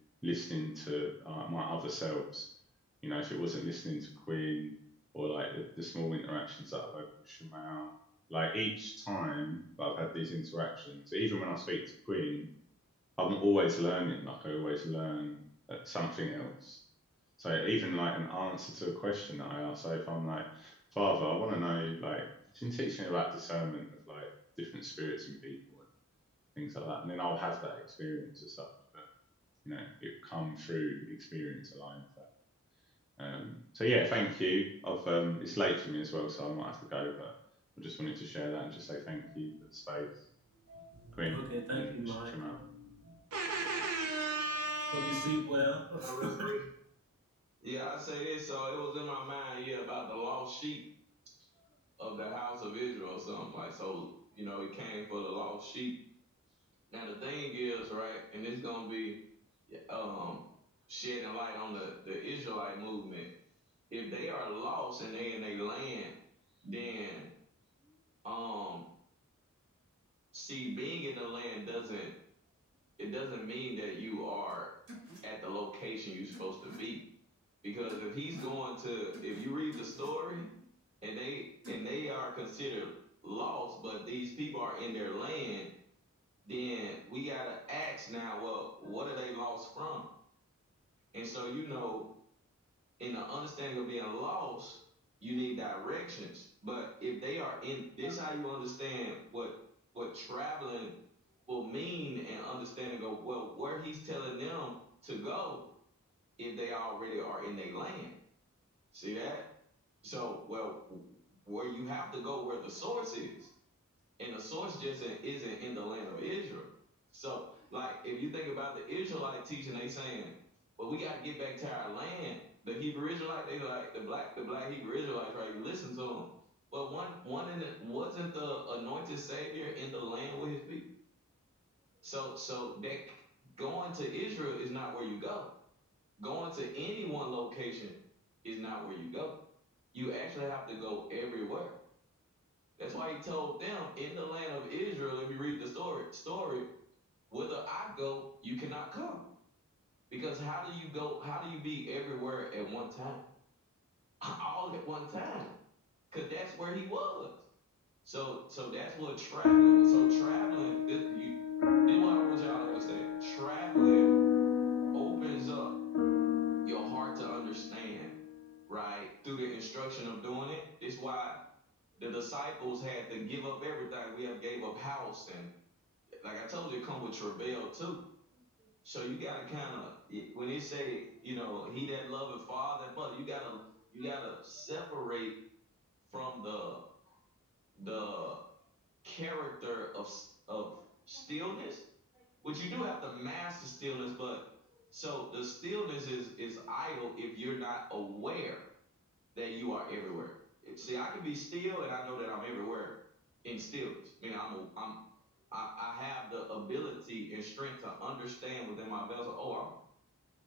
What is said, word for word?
listening to uh, my other selves. You know, if it wasn't listening to Queen or like the, the small interactions that I've had with Shamal, like each time that I've had these interactions, so even when I speak to Queen, I'm always learning, like I always learn something else. So even like an answer to a question that I ask, so if I'm like, Father, I want to know, like, can you teach me about discernment of like different spirits in people and things like that, and then I'll have that experience as such. But you know, it come through experience alone. Um, so yeah, thank you. I've, um, it's late for me as well, so I might have to go, but I just wanted to share that and just say thank you for the space. Queen. Okay, thank you, Mike. Hope you sleep well. Yeah, I say this, so it was in my mind, yeah, about the lost sheep of the house of Israel or something like, so, you know, it came for the lost sheep. Now the thing is, right, and it's gonna be, um, shedding light on the, the Israelite movement. If they are lost and they in their land, then um see, being in the land doesn't it doesn't mean that you are at the location you're supposed to be. Because if he's going to if you read the story and they and they are considered lost, but these people are in their land, then we gotta ask now, well, what are they lost from? And so, you know, in the understanding of being lost, you need directions. But if they are in, this is how you understand what what traveling will mean and understanding of, well, where he's telling them to go if they already are in their land. See that? So, well, where you have to go where the source is. And the source just isn't in the land of Israel. So, like, if you think about the Israelite teaching, they saying, well, we got to get back to our land. The Hebrew Israelite, they like the black, the black Hebrew Israelites, right? You listen to them. But one, one in the, wasn't the anointed Savior in the land with his people? So, so that going to Israel is not where you go. Going to any one location is not where you go. You actually have to go everywhere. That's why he told them in the land of Israel. If you read the story, story, whither I go, you cannot come. Because how do you go, how do you be everywhere at one time? All at one time. Because that's where he was. So so that's what traveling was. So traveling, this, you, this is what I want y'all to understand. Traveling opens up your heart to understand, right? Through the instruction of doing it. It's why the disciples had to give up everything. We have gave up house. And like I told you, it come with travail too. So you gotta kind of, when they say, you know, he that loveth father and mother, you gotta, you gotta separate from the, the character of of stillness, which you do have to master stillness. But so the stillness is is idle if you're not aware that you are everywhere. See, I can be still and I know that I'm everywhere in stillness. I mean, I'm I'm. I, I have the ability and strength to understand within my vessel, oh,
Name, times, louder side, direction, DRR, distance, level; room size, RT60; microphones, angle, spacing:
voice 1, 0.2-2.5 3.0-4.7 5.1-7.9 8.3-12.5 13.2-15.4 15.7-16.8 17.4-22.3 22.5-24.3 24.6-25.8 26.6-28.7 28.9-29.0 29.7-32.2 33.2-37.3 37.8-40.1 41.2-41.4 41.7-42.6, equal, ahead, -4 dB, 0.4 m, -37 dB
voice 2, 39.1-39.5 39.9-40.1 40.7-46.5, right 1 dB, 75° right, 1 dB, 0.6 m, -37 dB
voice 3, 46.0-46.6 47.6-50.8 51.6-51.7 52.0-54.1 54.3-55.9 56.9-59.1 59.7-60.4 60.9-63.3 63.9-66.2 66.6-67.3 67.8-68.0 68.2-68.9 70.3-72.1 73.0-74.7 75.2-77.0 77.6-80.6 81.0-82.9 83.2-85.7 86.4-90.0 91.1-92.1 93.0-94.8 95.2-99.5 99.9-100.9 101.5-104.8 105.0-105.6 106.4-108.1 108.9-109.4 110.0-111.1 111.5-113.5 114.2-116.7 117.1-120.3 120.8-126.2 126.7-130.8 132.0-133.0 133.6-135.4 136.2-137.9 138.4-139.3 139.9-141.7 142.8-146.6 147.3-149.2 150.1-153.2 154.2-155.5 156.1-157.3 158.0-161.3 161.9-164.1 164.9-165.7 166.6-168.1 168.7-171.4 171.9-175.5 176.2-178.0 178.6-183.6 183.9-185.3 186.1-186.8 187.7-188.4 189.0-191.8 192.4-194.4 194.9-198.6 199.3-200.3 200.6-202.9 203.4-203.9 204.2-204.9 205.5-209.7, equal, 30° right, -5 dB, 1.2 m, -40 dB
sound 1, 74.5-74.6 74.9-75.2 76.3-76.8 77.9-78.5 79.1-79.4 79.7-80.1 81.6-81.8, equal, 55° right, 1.3 m, -49 dB
sound 2, 159.4-168.1, left 10 dB, 65° left, 0.4 m, -29 dB
3.2 x 2.7 x 3.4 m, 0.67 s
head